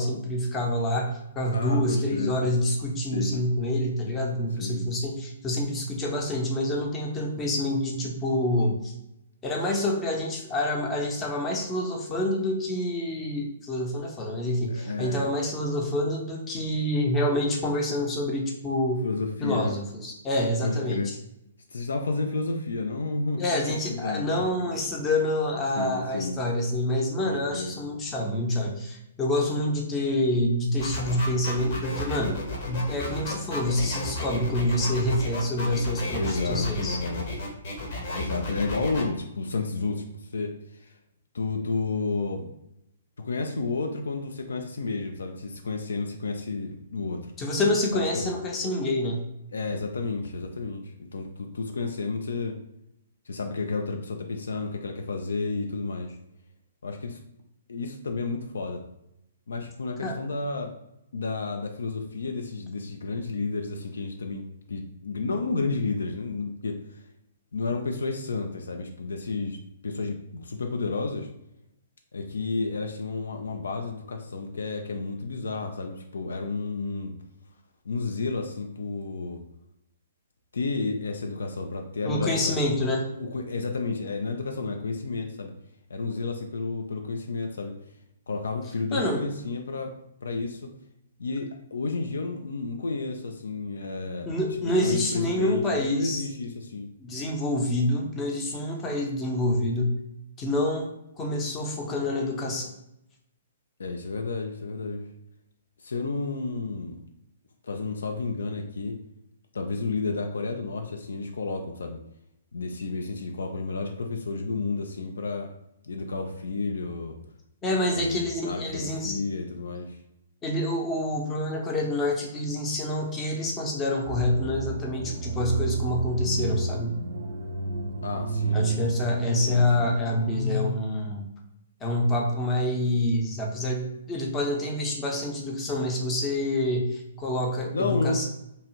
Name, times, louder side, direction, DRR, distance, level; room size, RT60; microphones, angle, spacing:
voice 1, 0.0-8.9 9.4-19.1 19.4-21.1 23.4-32.4 32.7-37.0 47.4-49.2 60.0-60.2 82.0-83.1 88.9-89.2 94.3-96.2 97.0-100.0 100.4-100.9 101.2-102.7 117.6-119.2 120.4-126.9 128.5-131.3 131.8-138.2, left 1 dB, 20° left, 0 dB, 0.6 m, -27 dB
voice 2, 1.5-2.3 3.1-3.4 4.6-4.8 14.7-15.3 19.0-19.8 20.6-21.1 21.7-24.7 25.8-26.4 27.2-27.7 36.1-37.3 38.2-40.9 41.3-42.5 43.2-47.3 47.9-48.3 49.5-52.5 53.3-56.2 56.8-57.2 57.7-58.8 59.5-60.7 61.1-67.0 67.5-71.3 72.1-77.1 77.9-79.4 80.5-82.9 83.2-85.5 85.9-87.8 88.3-89.9 90.2-90.7 91.2-94.3 94.6-96.9 103.8-105.0 105.8-107.0 107.6-109.0 109.5-112.0 112.5-115.5 115.8-117.2 117.9-120.0 128.0-128.9 129.5-129.9 137.7-138.2, left 3 dB, 65° left, 4 dB, 0.3 m, -31 dB
sound 1, 30.8-39.0, left 2 dB, 45° left, 0.9 m, -33 dB
sound 2, 124.1-130.7, right 2 dB, 55° right, 0.4 m, -30 dB
2.7 x 2.3 x 2.9 m, 0.84 s
figure-of-eight pair, 120°, 0 cm